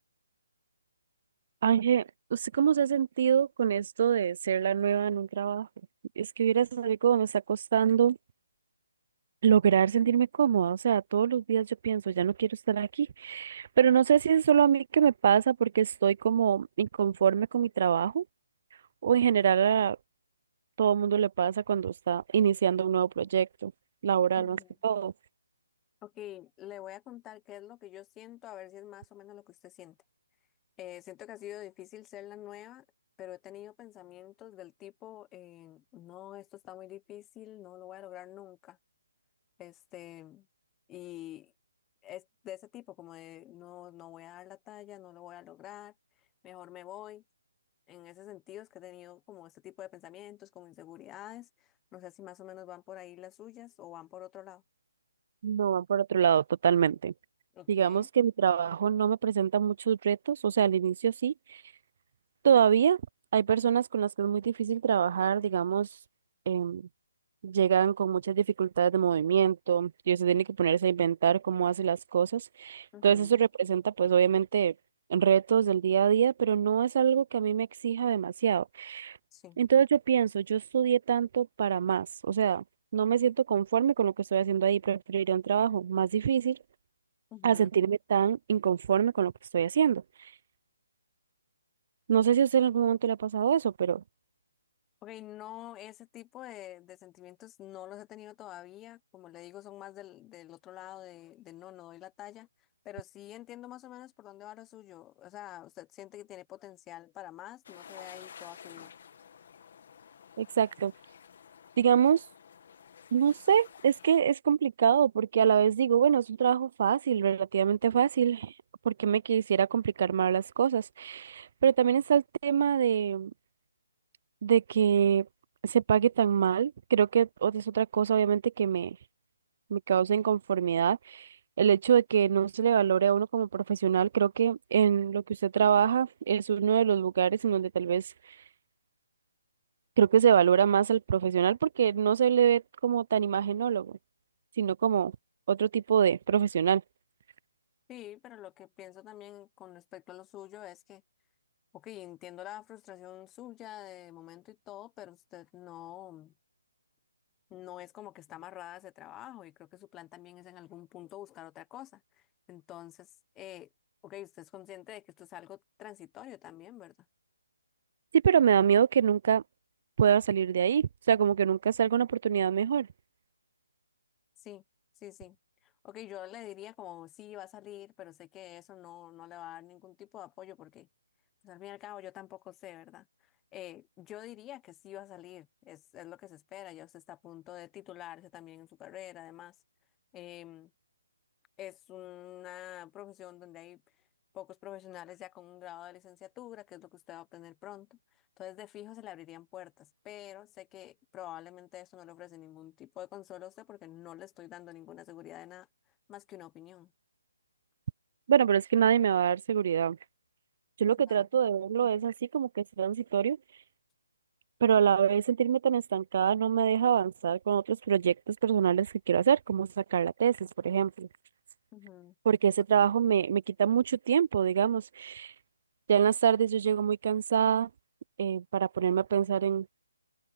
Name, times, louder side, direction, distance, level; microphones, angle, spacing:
voice 1, 1.6-5.7 6.2-8.2 9.4-18.2 19.0-20.0 20.8-23.7 24.0-25.1 55.4-57.1 57.7-61.3 62.4-63.0 63.3-65.9 66.5-66.8 67.4-74.7 75.1-79.2 79.6-82.6 82.9-86.6 87.4-90.0 92.1-94.0 110.4-110.9 111.8-112.2 113.1-118.5 118.9-123.3 124.4-125.3 125.6-129.0 129.7-131.3 131.6-138.0 140.0-144.0 144.6-145.1 145.5-146.8 168.2-169.4 170.0-172.9 208.3-210.0 210.8-213.4 214.6-221.1 222.3-225.3 225.9-227.7 228.2-229.7, right 8 dB, 40° right, 0.4 m, -25 dB
voice 2, 24.4-24.7 26.0-30.0 30.8-32.8 33.2-38.8 39.6-40.5 40.9-41.5 42.0-45.9 46.4-47.2 47.9-54.6 57.5-58.1 72.9-73.3 79.3-79.6 87.3-87.7 95.0-102.5 102.8-108.9 147.9-151.0 151.7-156.3 157.5-162.0 162.5-163.1 163.4-163.7 164.0-166.9 174.4-174.6 175.0-175.4 175.6-180.9 181.4-183.1 183.5-189.5 190.1-190.7 191.6-193.8 194.3-198.0 198.4-205.7 206.1-206.9 211.1-211.2 211.8-211.9 221.7-222.1, left 14 dB, 10° left, 0.8 m, -47 dB
sound 1, 107.7-114.2, left 7 dB, 45° left, 1.8 m, -52 dB
hypercardioid pair, 170°, 0 cm